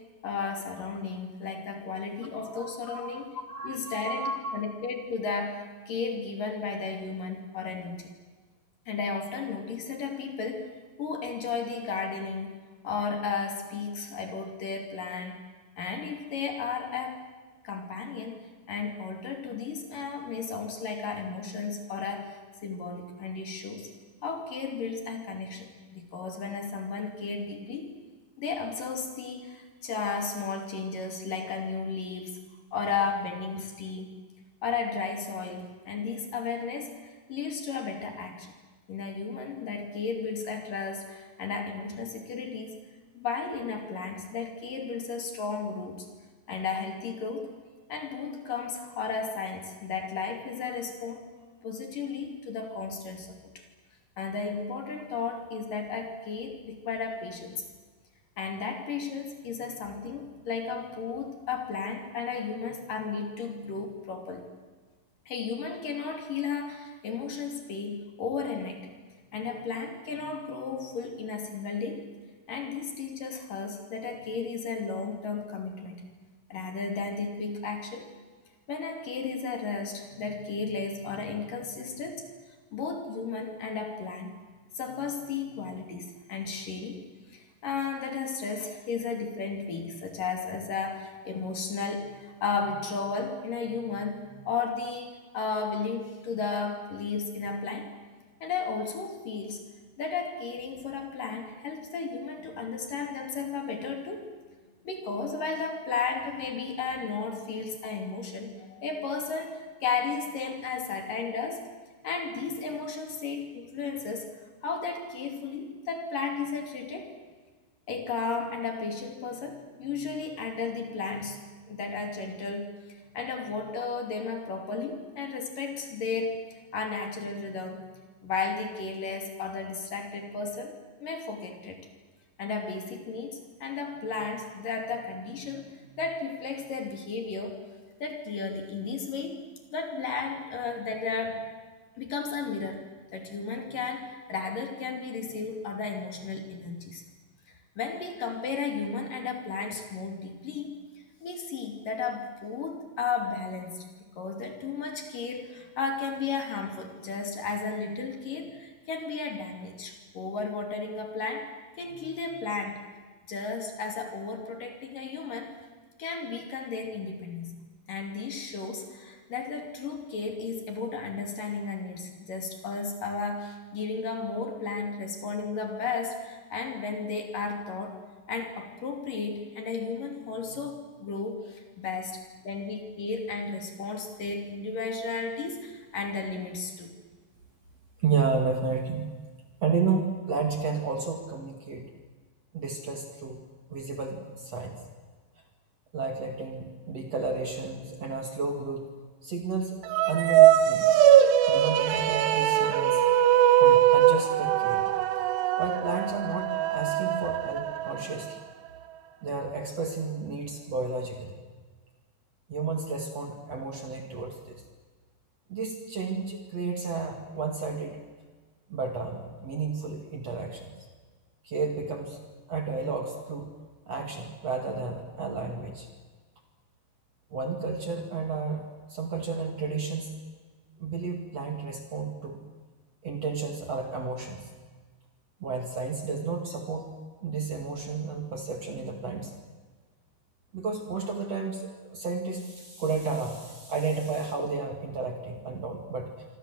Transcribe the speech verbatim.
uh, surrounding, like the quality of those surrounding is directly connected to the care given by the human or an angel. And I often notice that the people who enjoy the gardening or uh, speaks about their plant, and if they are a companion and alter to these uh, may sounds like our emotions or a symbolic, and it shows how care builds a connection, because when a someone care deeply, they observe the cha- small changes like a new leaves or a bending stem or a dry soil, and this awareness leads to a better action. In a human, that care builds a trust and our emotional securities, while in a plants, that care builds a strong roots and a healthy growth, and both comes are a signs that life is a response positively to the constant support. And the important thought is that a care requires a patience, and that patience is a something like a both a plant and a humans are need to grow properly. A human cannot heal her emotions pain overnight, and a plant cannot grow full in a single day. And this teaches us that a care is a long term commitment rather than the quick action. When a care is a rust, that careless or a inconsistent, both human and a plant suffers the qualities and sharing uh, that a stress is a different way, such as as a emotional uh, withdrawal in a human or the uh, willing to the leaves in a plant. And I also feels that a caring for a plant helps the human to understand themselves a better too, because while the plant may be a not feels an emotion, a person carries them as certain does, and these emotions state influences how that carefully that plant is treated. A calm and a patient person usually handle the plants that are gentle and uh, water them up properly and respects their uh, natural rhythm, while the careless or the distracted person may forget it. And our basic needs and the plants that the condition that reflects their behavior that clearly. In this way, that plant uh, that uh, becomes a mirror that human can rather can be received other emotional energies. When we compare a human and a plants more deeply, we see that are both are balanced, because the too much care uh, can be a harmful, just as a little care can be a damage. Overwatering a plant can kill a plant, just as a overprotecting a human can weaken their independence. And this shows that the true care is about understanding our needs, just as our giving a more plant responding the best, and when they are thought and appropriate, and a human also grow best when we care and responds their individualities and the limits too. Yeah, definitely. And you know, plants can also communicate distress through visible signs like letting decolorations and a slow growth signals unmet needs. Human recognize these signals and adjust the care. While plants are not asking for help consciously, they are expressing needs biologically. Humans respond emotionally towards this. This change creates a one-sided but uh, meaningful interactions. Care becomes a dialogue through action rather than a language. One culture and uh, some culture and traditions believe plant respond to intentions or emotions, while science does not support this emotional perception in the plants. Because most of the times scientists couldn't uh, identify how they are interacting and all, but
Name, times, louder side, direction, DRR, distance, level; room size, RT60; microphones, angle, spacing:
voice 1, 0.2-8.1 8.9-10.7 11.0-15.4 15.8-17.2 17.6-18.4 18.7-23.9 24.2-27.9 28.4-32.4 32.7-34.3 34.6-38.5 38.9-42.8 43.1-46.1 46.5-47.5 47.9-51.3 51.6-53.5 54.2-57.6 58.4-64.5 65.3-68.9 69.3-72.0 72.5-76.0 76.5-78.1 78.7-82.3 82.7-84.3 84.7-87.0 87.3-97.9 98.4-99.6 100.0-104.3 104.8-111.6 112.0-114.3 114.6-117.1 117.9-127.8 128.2-131.8 132.4-137.6 138.0-139.4 139.7-141.4 142.0-147.0 147.5-150.8 151.2-153.8 154.2-161.5 161.8-162.8 163.3-165.5 166.0-167.6 167.9-178.0 178.3-186.9, left 5 dB, 55° left, 4 dB, 4.3 m, -34 dB
voice 2, 2.5-3.2 3.5-4.6 188.0-189.1 189.6-191.8 192.5-193.4 193.7-194.8 195.9-198.9 199.2-199.8 200.1-200.9 201.5-203.0 203.6-204.9 205.6-208.4 209.2-211.3 212.5-214.5 215.5-218.0 218.7-220.7 221.4-222.2 222.5-223.5 223.9-225.9 227.3-228.6 228.9-230.1 230.8-232.4 233.0-234.4 235.4-236.9 237.2-239.3 240.5-246.1, right 4 dB, 45° right, 3 dB, 2.9 m, -32 dB
sound 1, 199.8-208.3, right 12 dB, 75° right, 3.0 m, -21 dB
26.0 x 25.5 x 7.9 m, 1.4 s
omnidirectional pair, 5.0 m